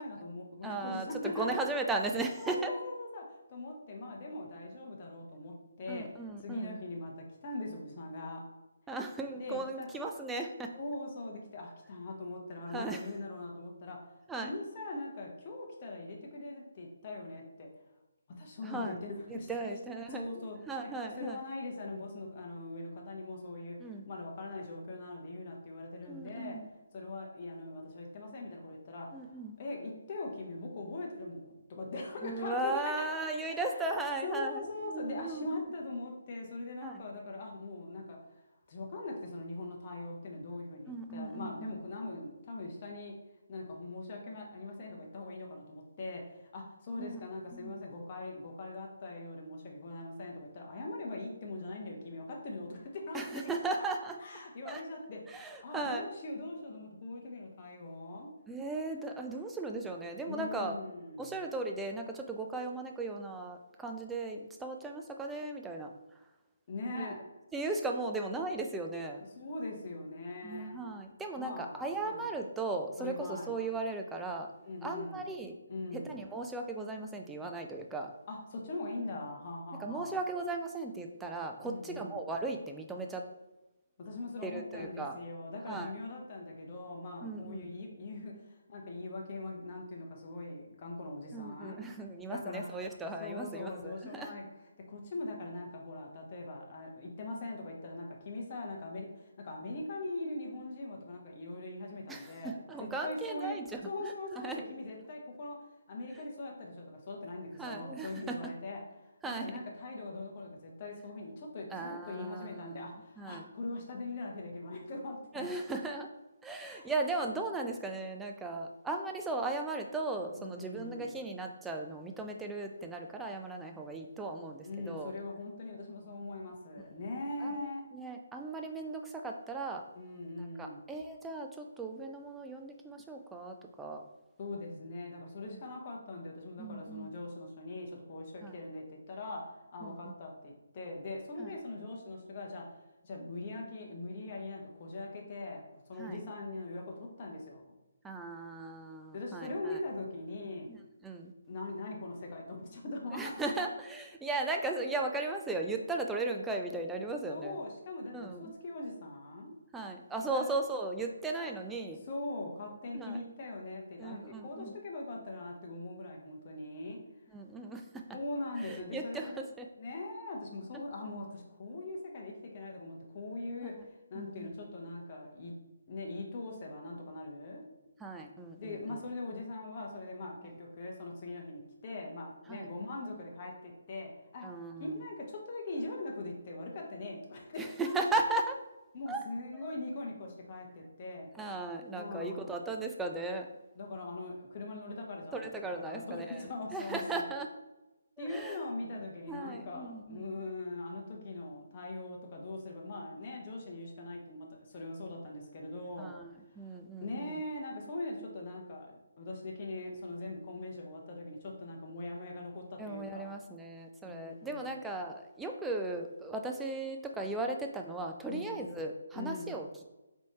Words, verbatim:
ああちょっとごね始めたんですねと思って、まあでも大丈夫だろうと思って、うんうんうん、次の日にまた来たんですよ、おじさんが。こう来ますね。そうそうできて、あ来たなと思ったら、何言うんだろうなと思ったら、はい、君さなんか今日来たら入れてくれるって言ったよねって。私そんなこと言ってないです。そうそう。はいはいはい。それはないです。あのボスのあの上の方にもそういう、うん、まだわからない状況なので言うなって言われてるんで、うんうん、それはいやあの私は言ってませんみたいなこと言ったら、うんうん、え言ってよ君僕覚えてるもんとかって。うわー言い出した。はいはい。そうそうであしまったと思ってそれでなんか、はい、だからあもうなんか私わかんなくてその日本の対応っていうのはどういうふうに言ったら、うんうんうん、まあでも多分多分下になんか申し訳ありませんとか言った方がいいのかなと思って、あそうですかなんかすみません誤解誤解があったようで申し訳ございませんとか言ったら、謝ればいいってもんじゃないんだよ君分かってるのとかって言われちゃって、あどうしようどうしようと思ってこういう時の対応えー、だどうするんでしょうね。でもなんか、うん、おっしゃる通りでなんかちょっと誤解を招くような感じで伝わっちゃいましたかねみたいなねっていうしかもうでもないですよね。そうですよね。ねはい、でもなんか謝るとそれこそそう言われるから、うん、あんまり下手に申し訳ございませんって言わないというか、あそっちの方がいいんだ。なんか申し訳ございませんって言ったらこっちがもう悪いって認めちゃってるというか、だから微妙だったんだけど、はい、まあこういう言うなんか言い訳はなんていうのかすごい頑固なおじさん、うんうん、いますねそういう人はいますいます。でこっちもだからなんかほら例えばあ言ってませんとか言ったらなんか君さなんかアメリなんかアメリカにいる日本人はとかなんかいろいろ言い始めたのでもう関係ないじゃん。そうそうそう、はい、君絶対ここのアメリカでそうやったでしょとかそうってないんだけど、はい、そういうふうに言われて、はい、なんか態度がどうのこうのとか絶対そういうふうにちょっとちょっと言い始めたんで、あ、はい、あこれは下手にならなきゃいけないと思っていやでもどうなんですかね。なんかあんまりそう謝るとその自分が非になっちゃうのを認めてるってなるから謝らない方がいいとは思うんですけど、うん、それは本当に私もそう思いますね。あん、ね、あんまり面倒くさかったら、うん、なんかえー、じゃあちょっと上のものを呼んできましょうかとか。そうですね。なんかそれしかなかったんで私もだからその上司の人にちょっとこういう人が来てるんでって言ったら、うん、あ分かったって言ってでそれでその上司の人がじゃあじゃあ無理やり無理やりなんかこじ開けてそのおじさんの予約を取ったんですよ。はい、で私それを見た時に、はいはい、何何この世界と思っちゃったいやなんかいや分かりますよ。言ったら取れるんかいみたいになりますよね。そうしかもだって嘘つきおじさん、うん、はい、あそうそうそう言ってないのにそう勝手に気に入ったよねって言って、はい、行動しとけばよかったかなって思うぐらい本当に、うんうん、そうなんですよ言ってませんね。私もそうあもう私こういう世界で生きていけないとか思ってこういうなんていうのちょっとなんかい、ね、言い通せばなんとかなる。はい、で、まあ、それでおじさんはそれでまあ結局その次の日に来て、まあね、ご満足で帰ってきて「あ君なんかちょっとだけ意地悪なこと言って悪かったね」とかもうすごいニコニコして帰ってってはいなんかいいことあったんですかね。だからあの車に乗れたからじゃん取れたからなんですかね。そうそうそうっていうのを見た時になんか、はい、うーんあの時の対応とかどうすればまあね上司に言うしかないってまたそれはそうだったんですけれど、はいうんうん、ねえなんかそういうのちょっとなんか私的にその全部コンベンションが終わった時にちょっとなんかモヤモヤが残ったっていうか。もやりますねそれ。でもなんかよく私とか言われてたのはとりあえず話を聞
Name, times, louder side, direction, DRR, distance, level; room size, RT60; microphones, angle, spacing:
voice 1, 0.0-1.5 2.4-6.1 6.4-8.4 9.4-9.9 10.7-14.0 14.4-17.7 18.4-19.8 20.1-20.9 21.2-23.8 24.1-26.6 26.9-33.0 33.4-33.8 34.2-38.2 38.7-43.2 43.5-53.8 54.2-55.2 55.6-58.3 60.3-61.3 66.7-67.2 69.4-70.7 71.4-71.8 72.0-72.3 72.9-73.6 74.6-75.3 75.7-76.2 78.3-80.2 81.6-82.2 84.0-88.3 88.7-91.9 92.3-92.8 93.2-94.4 94.9-102.5 102.8-103.6 103.8-105.6 105.9-108.8 109.2-115.5 116.6-116.9 120.4-121.2 124.6-127.8 130.0-130.8 134.4-142.6 143.0-145.6 145.9-147.7 149.1-150.7 151.5-153.3 157.3-159.6 160.3-160.5 162.1-167.0 168.1-169.4 169.8-173.7 174.1-175.5 175.9-177.6 178.6-184.5 184.8-187.9 188.9-191.3 191.9-192.5 193.8-197.3 198.2-206.1 206.6-213.3 214.0-214.8 218.3-218.8 219.1-219.6, left 2 dB, 35° left, 0 dB, 0.9 m, -41 dB
voice 2, 0.6-2.7 5.9-6.8 8.9-10.7 12.7-13.0 14.3-14.5 18.6-19.0 19.3-21.4 23.8-24.0 26.1-26.7 29.1-29.6 32.2-35.6 36.8-37.0 40.9-41.8 47.0-47.2 47.5-47.8 53.1-54.2 54.6-54.8 55.3-56.1 58.5-60.8 61.2-65.9 66.9-67.1 67.5-69.2 70.4-74.5 74.8-75.5 75.9-78.1 79.8-83.2 84.4-85.2 85.7-85.9 87.2-87.7 91.3-94.3 102.1-104.6 107.6-108.5 109.2-109.6 111.7-113.4 115.3-116.1 116.4-125.1 127.4-129.8 130.4-134.0 135.4-135.6 136.6-137.1 138.4-138.6 139.8-140.1 141.4-141.5 146.0-146.2 148.0-149.8 150.7-151.3 153.1-157.6 158.1-158.5 159.7-162.0 162.9-163.2 164.0-164.8 167.3-168.0 168.6-169.7 174.1-174.5 178.0-179.0 182.5-182.7 184.4-185.0 187.6-188.6 189.1-189.2 189.5-189.7 191.4-193.5 195.3-197.5 198.2-198.6 199.3-200.4 206.0-207.4 212.8-219.8, right 2 dB, 5° right, 3 dB, 0.4 m, -37 dB
4.0 x 3.5 x 3.0 m, 1.0 s
figure-of-eight pair, 145°, 0 cm